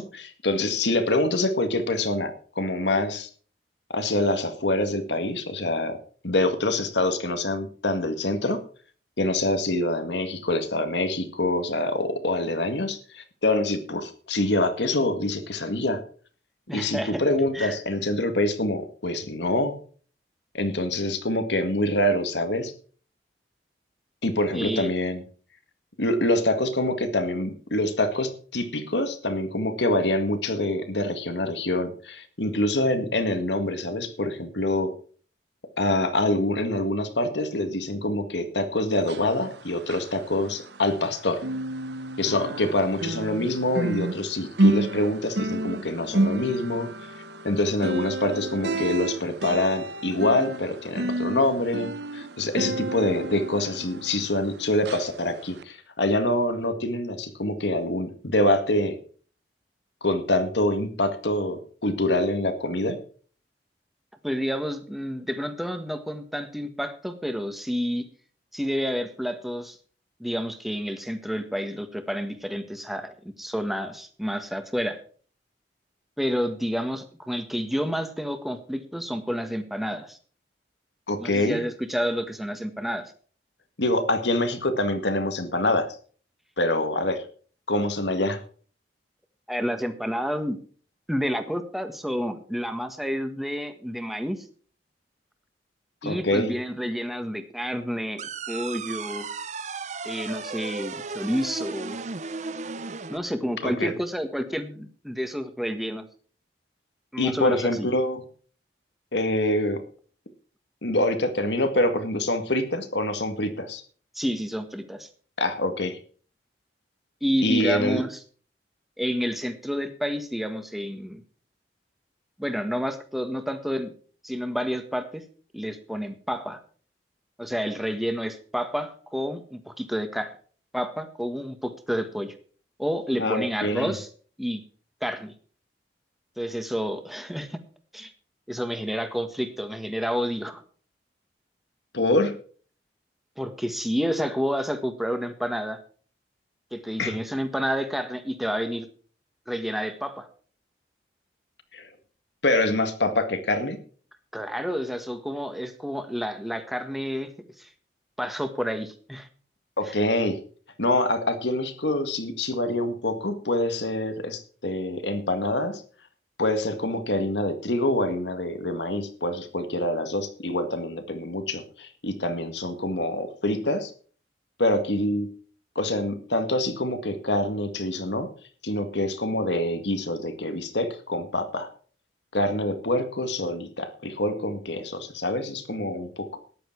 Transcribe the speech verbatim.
Entonces, si le preguntas a cualquier persona como más hacia las afueras del país, o sea, de otros estados que no sean tan del centro, que no sea Ciudad de México, el Estado de México, o sea, o, o aledaños, te van a decir, pues, si lleva queso, dice quesadilla. Y si tú preguntas en el centro del país como, pues no, entonces es como que muy raro, ¿sabes? Y por ejemplo Sí, también lo- los tacos como que también, los tacos típicos también como que varían mucho de, de región a región, incluso en, en el nombre, ¿sabes? Por ejemplo, a, a algún- en algunas partes les dicen como que tacos de adobada y otros tacos al pastor, que, son, que para muchos son lo mismo y otros si tú les preguntas te dicen como que no son lo mismo. Entonces en algunas partes como que los preparan igual pero tienen otro nombre. Entonces, ese tipo de, de cosas sí, sí suele, suele pasar aquí. Allá no, no tienen así como que algún debate con tanto impacto cultural en la comida. pues digamos, mm, de pronto no con tanto impacto, pero sí, sí debe haber platos, digamos que en el centro del país los preparen diferentes a en zonas más afuera. Pero digamos, con el que yo más tengo conflictos son con las empanadas. Ok. No sé si has escuchado lo que son las empanadas. Digo, aquí en México también tenemos empanadas, pero a ver, ¿cómo son allá? A ver, las empanadas de la costa son, la masa es de, de maíz y Ok. pues vienen rellenas de carne, pollo, eh, no sé, chorizo, no sé, como Ok. cualquier cosa, cualquier de esos rellenos, Y más o por menos así. ejemplo, eh, ahorita termino, pero por ejemplo, ¿son fritas o no son fritas? Sí, sí, son fritas. Ah, ok. Y Y en el... digamos, en el centro del país, digamos, en, bueno, no más que todo- no tanto, en- sino en varias partes, les ponen papa. O sea, el relleno es papa con un poquito de carne, papa con un poquito de pollo. O le Ah, ponen ok. arroz y carne. Entonces eso, eso me genera conflicto, me genera odio. ¿Por? Porque sí, o sea, ¿cómo vas a comprar una empanada que te dicen es una empanada de carne y te va a venir rellena de papa? Pero es más papa que carne. Claro, o sea, son como, es como la, la carne pasó por ahí. Ok. No, a- aquí en México sí, sí varía un poco. Puede ser este, empanadas, puede ser como que harina de trigo o harina de, de maíz, puede ser cualquiera de las dos. Igual también depende mucho. Y también son como fritas, pero aquí, o sea, tanto así como que carne, chorizo, no, sino que es como de guisos, de que bistec con papa, carne de puerco solita, frijol con queso, o sea, ¿sabes? Es como un poco.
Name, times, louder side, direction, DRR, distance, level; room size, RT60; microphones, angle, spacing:
voice 1, 0.0-3.3 3.9-8.6 9.2-16.0 16.7-19.8 20.5-22.7 24.2-25.2 26.0-34.9 35.8-41.4 42.2-46.9 47.4-59.0 60.0-63.0 81.1-81.6 83.8-86.0 86.6-87.2 87.7-88.4 96.0-96.6 103.6-103.9 107.2-108.2 109.1-109.8 110.8-113.8 115.4-116.0 117.4-118.0 133.2-134.0 141.9-142.4 147.0-147.2 151.7-151.9 152.4-153.8 159.8-160.4 160.8-165.8 166.4-173.9 174.6-175.3 175.8-178.3 178.6-181.7 182.3-186.4, left 1 dB, 85° left, 8 dB, 2.0 m, -25 dB
voice 2, 16.7-17.2 17.5-17.7 24.5-24.9 64.2-68.1 68.5-69.8 70.2-75.0 76.2-80.2 81.2-83.1 89.5-90.6 91.1-94.4 96.0-98.2 98.5-99.3 100.0-102.0 103.1-106.1 107.1-107.9 114.1-115.1 117.2-118.2 119.0-121.2 122.4-123.9 124.2-125.2 125.5-126.6 127.4-130.3 130.7-132.3 132.8-134.1 134.4-134.6 135.0-135.3 136.4-137.6 137.9-138.1 138.5-140.6 143.4-145.8 146.7-148.9 149.5-150.3 154.3-157.3 157.6-157.7 158.2-159.3 159.9-160.0, equal, ahead, 7 dB, 1.5 m, -29 dB
sound 1, 38.9-41.1 41.4-54.5 54.8-55.1 55.6-55.7, right 2 dB, 75° right, 1.0 m, -29 dB
sound 2, 98.2-103.2, right 4 dB, 40° right, 0.7 m, -35 dB
13.5 x 10.5 x 4.6 m, 0.42 s
head